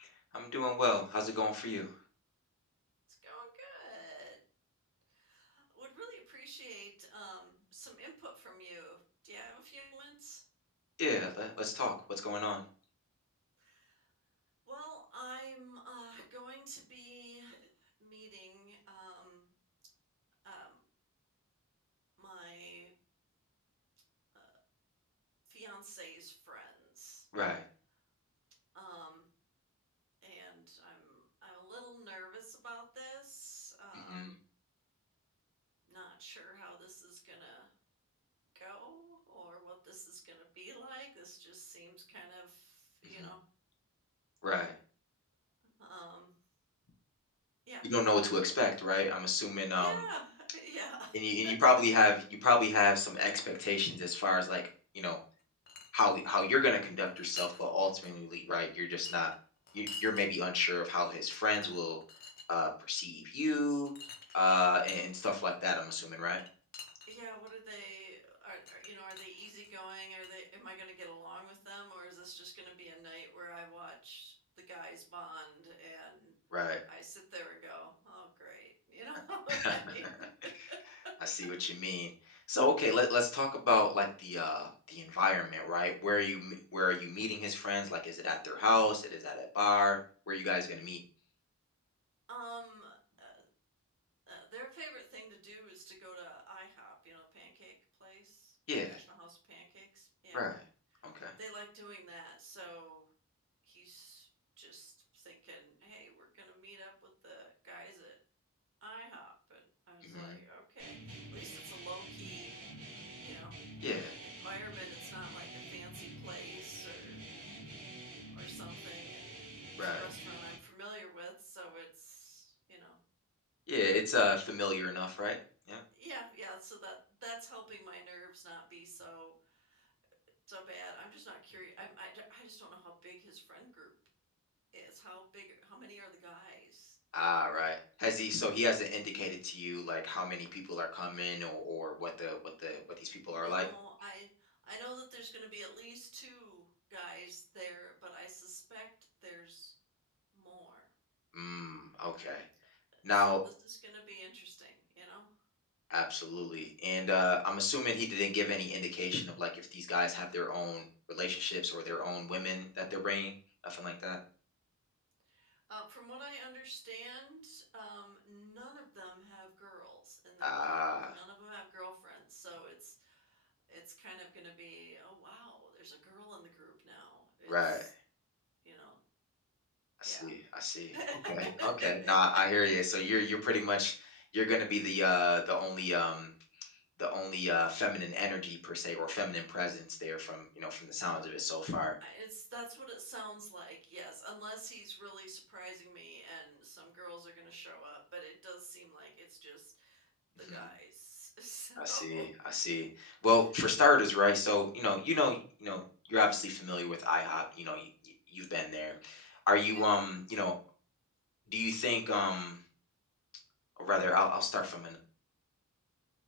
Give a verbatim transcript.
I'm doing well. How's it going for you? It's going good. Would really appreciate um, some input from you. Do you have a few moments? Yeah, let, let's talk. What's going on? Well, I'm uh, going to be meeting um, um, my uh, fiance's friends, Right. um, and I'm I'm a little nervous about this. hmm Um, not sure how this is gonna go or what this is gonna be like. This just seems kind of, you hmm know. Right. Um, yeah, You don't know what to expect, right? I'm assuming um yeah, yeah, and you and you probably have you probably have some expectations as far as like, you know, how how you're gonna conduct yourself, but ultimately, right, you're just not you you're maybe unsure of how his friends will uh perceive you, uh and stuff like that, I'm assuming, right? yeah. What are they? Are, are you know? Are they easygoing? Are they? Am I going to get along with them, or is this just going to be a night where I watch the guys bond and Right. I sit there and go, "Oh, great," you know? Like, I see what you mean. So okay, let let's talk about like the uh the environment, right? Where are you me- where are you meeting his friends? Like, is it at their house? It is at a bar? Where are you guys gonna meet? um, uh, uh, their favorite thing to do is to go to IHOP, you know, the pancake place, Yeah, International House of Pancakes. Yeah, right. Okay. they like doing that. So he's just thinking, "Hey, we're gonna meet up with the guys at IHOP," and I was hmm like, "Okay." At least it's a low key, you know, Yeah. environment. It's not like a fancy place or or something. And it's a Right. restaurant I'm familiar with, so it's you know, Yeah, it's uh familiar enough, right? Yeah. yeah, yeah. So that that's helping my nerves not be so so bad. I'm just not curious. I'm, I ju- I just don't know how big his friend group is. How big? How many are the guys? You Ah, know? right. Has he so he hasn't indicated to you like how many people are coming, or or what the what the what these people are like? No, I I know that there's going to be at least two guys there, but I suspect there's more. Mm, okay. So Now, this is going to be interesting, you know? absolutely. And uh, I'm assuming he didn't give any indication of like if these guys have their own relationships or their own women that they're bringing, nothing like that. Uh, from what I understand, um, none of them have girls in their lives. Ah, None of them have girlfriends. So it's it's kind of going to be, oh wow, there's a girl in the group now. right. It's, you know, I yeah. see. I see. Okay. Okay. Nah, I hear you. So you're you're pretty much you're gonna be the uh the only um the only uh feminine energy per se or feminine presence there from you know from the sounds of it so far. I- It's that's what it sounds like, yes, unless he's really surprising me and some girls are gonna show up, but it does seem like it's just the Mhm. guys. So, I see, I see. Well, for starters, right? So, you know, you know, you know, you're obviously familiar with IHOP. You know, you, you- you've been there. Are you, yeah. um, you know, do you think, um, or rather, I'll, I'll start from an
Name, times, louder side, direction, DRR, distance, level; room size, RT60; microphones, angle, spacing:
voice 1, 0.3-2.0 11.0-11.9 12.2-12.6 27.3-27.6 34.1-34.3 43.2-43.3 44.4-44.7 47.9-49.9 51.1-52.1 52.4-54.6 54.9-55.2 55.9-59.3 59.7-62.0 62.5-63.9 64.3-66.4 76.5-76.8 79.5-79.7 81.4-90.0 90.3-91.0 98.7-99.0 100.3-100.6 101.0-101.3 110.0-110.4 113.8-114.1 119.8-120.0 123.7-125.4 125.7-125.8 137.1-143.7 151.3-152.4 153.0-153.4 155.9-163.3 163.6-164.2 170.4-171.2 177.5-177.8 180.0-180.9 181.3-186.3 187.0-192.0 200.5-200.6 201.8-205.8 206.1-207.9 208.3-210.6 211.5-212.6 213.8-215.0, left 3 dB, 75° left, 2 dB, 0.9 m, -32 dB
voice 2, 3.2-4.4 5.1-10.4 13.6-14.0 14.7-19.5 20.4-20.8 22.2-22.9 24.3-24.5 25.5-27.3 28.7-29.3 30.2-34.4 35.9-37.7 38.6-43.4 45.8-46.3 47.7-47.9 49.8-51.5 67.1-74.3 74.7-76.3 76.9-80.8 92.3-93.3 94.3-97.7 98.0-100.4 100.9-103.1 103.7-104.3 104.6-108.1 108.8-109.6 109.9-112.6 113.2-113.5 114.2-117.8 118.3-119.4 119.8-123.0 125.1-125.3 125.9-129.9 130.5-133.9 134.7-137.5 142.5-148.9 149.2-149.7 150.3-150.9 153.1-155.3 165.3-170.8 171.1-177.8 178.6-179.0 180.0-180.4 180.9-182.1 192.0-200.1 200.4-202.2 209.7-209.8, right 2 dB, 60° right, 0 dB, 1.3 m, -49 dB
sound 1, 55.4-55.9 57.1-57.6 58.0-58.1 58.9-60.3 61.0-61.1 61.3-62.5 63.9-65.5 66.4-67.5 68.7-70.3, left 5 dB, 40° left, 0.5 m, -47 dB
sound 2, 110.8-120.6, right 2 dB, 80° right, 1.5 m, -48 dB
4.2 x 2.3 x 3.1 m, 0.38 s
head